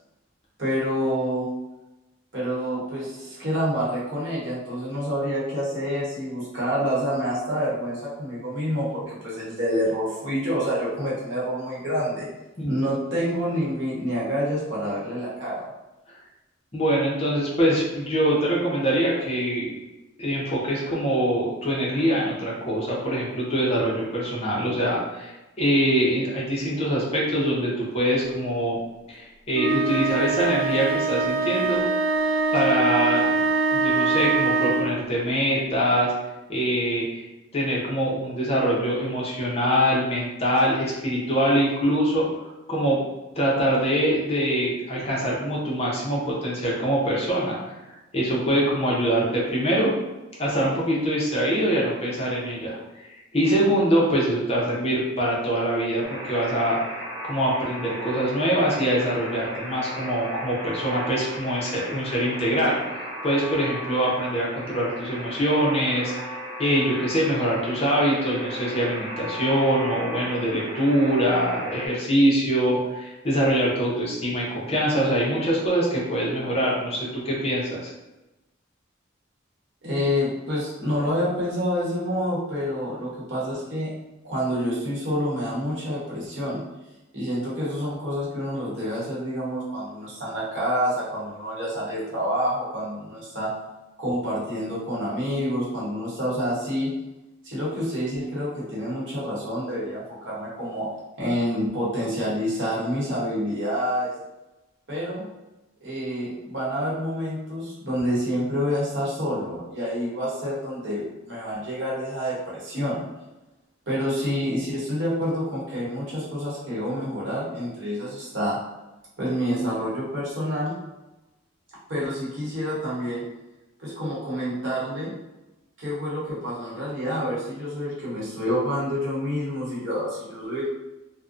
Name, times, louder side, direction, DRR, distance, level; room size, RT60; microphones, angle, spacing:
voice 1, 0.6-1.5 2.3-12.3 12.7-15.7 79.8-83.9 84.2-86.6 87.1-93.5 94.0-96.9 97.4-100.9 101.2-104.1 104.9-105.3 105.8-113.0 113.9-118.6 119.2-120.7 121.9-123.2 123.8-125.1 125.8-130.7, equal, 70° right, -7 dB, 1.0 m, -28 dB
voice 2, 16.7-19.7 20.2-28.8 29.1-31.8 32.5-33.4 33.7-36.1 36.5-37.2 37.5-43.0 43.4-47.7 48.1-49.9 50.4-56.8 57.2-62.8 63.2-66.1 66.6-77.9, equal, 30° left, -5 dB, 0.6 m, -24 dB
sound 1, 29.5-35.0, right 3 dB, 85° right, 0.6 m, -23 dB
Alarm, 56.0-71.9, equal, 25° right, 0.5 m, -36 dB
2.5 x 2.1 x 2.4 m, 1.0 s
head